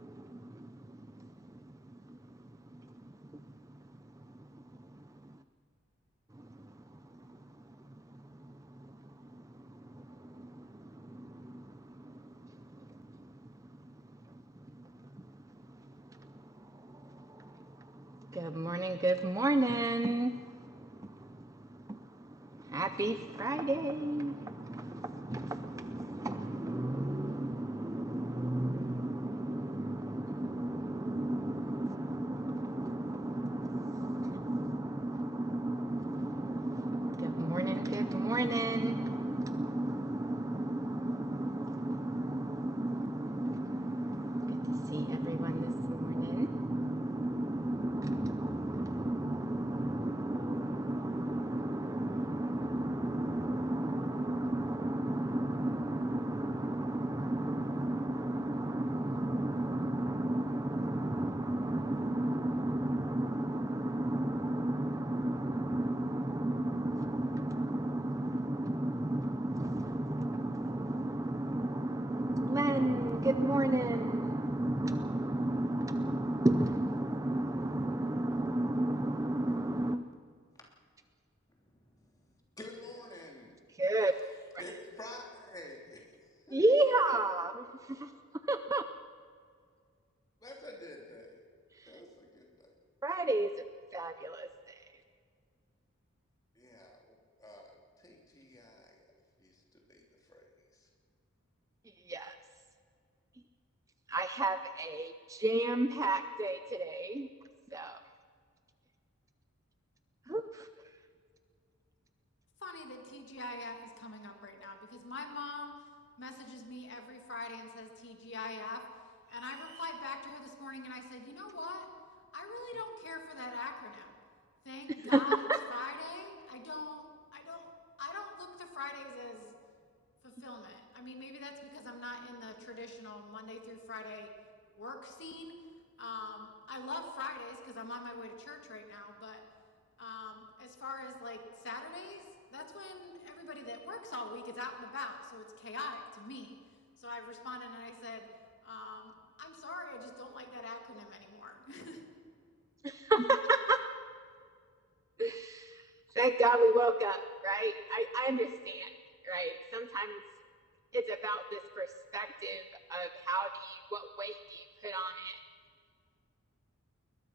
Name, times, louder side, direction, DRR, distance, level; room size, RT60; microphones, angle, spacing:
voice 1, 0.0-5.4 6.3-80.0 83.8-84.1 84.5-84.6 86.5-88.1 88.4-88.8 91.7-92.0 93.0-93.5 93.9-94.8 102.1-102.4 104.1-107.3 107.7-108.0 110.3-110.7 125.0-125.2 125.5-125.6 152.8-153.8 155.2-158.9 159.2-160.2 160.9-162.6 162.9-165.4, right 1 dB, 15° right, 10 dB, 0.5 m, -33 dB
voice 2, 81.5-82.0 82.6-83.6 84.6-86.1 86.5-86.6 90.4-91.4 91.9-92.7 96.5-97.7 98.0-99.0 99.4-99.6 99.9-100.5 100.8-100.9, left 1 dB, 15° left, 1 dB, 3.0 m, -50 dB
voice 3, 112.6-115.7 116.2-118.8 119.3-121.9 122.3-124.2 124.6-127.7 128.0-129.5 130.2-134.3 134.8-135.5 136.0-139.4 140.0-142.2 142.5-146.5 147.0-148.3 148.6-149.1 149.4-152.1, left 3 dB, 55° left, 5 dB, 2.4 m, -43 dB
sound 1, 119.3-120.0, right 3 dB, 50° right, 4.7 m, -54 dB
21.5 x 21.0 x 5.8 m, 2.1 s
head